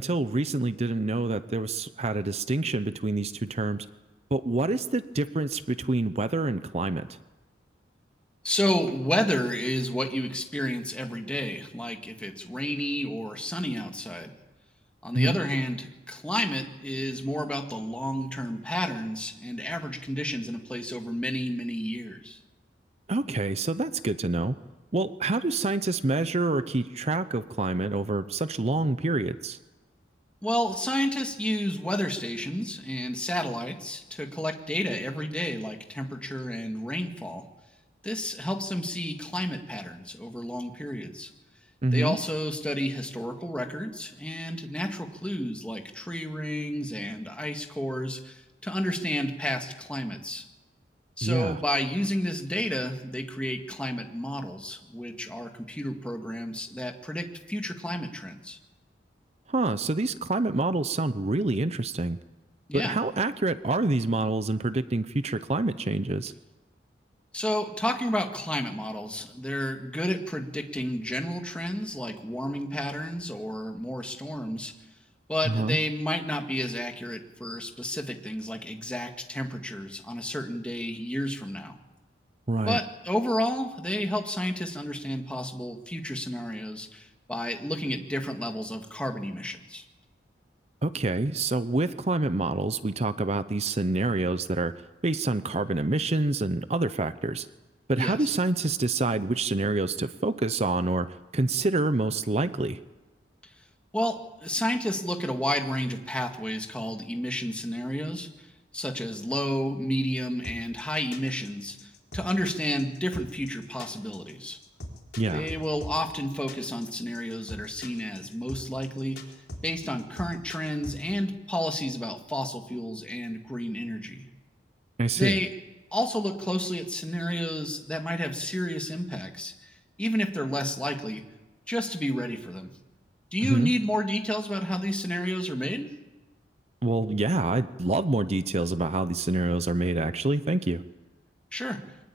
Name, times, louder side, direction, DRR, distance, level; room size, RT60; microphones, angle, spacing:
voice 1, 0.0-3.9 4.3-7.1 15.1-15.4 23.1-24.6 24.9-29.6 41.8-42.2 51.2-51.6 59.5-62.2 62.7-66.3 75.5-75.8 82.5-82.8 90.8-94.7 95.0-97.5 97.9-101.1 101.3-102.8 115.2-115.5 125.0-125.4 133.4-133.7 136.8-140.8, right 2 dB, 35° right, 13 dB, 0.8 m, -27 dB
voice 2, 8.4-14.3 15.0-22.4 30.4-37.5 38.0-41.3 41.9-50.4 51.2-58.6 62.7-63.0 67.3-74.7 75.3-81.8 82.7-89.8 97.9-98.3 103.9-108.3 108.7-114.6 115.3-119.2 119.6-124.2 125.2-125.5 125.9-131.2 131.7-132.7 133.3-135.9 141.5-141.8, equal, 5° left, 3 dB, 2.0 m, -31 dB
sound 1, 110.4-121.0, left 1 dB, 65° left, 4.6 m, -40 dB
23.5 x 19.5 x 8.7 m, 1.1 s
head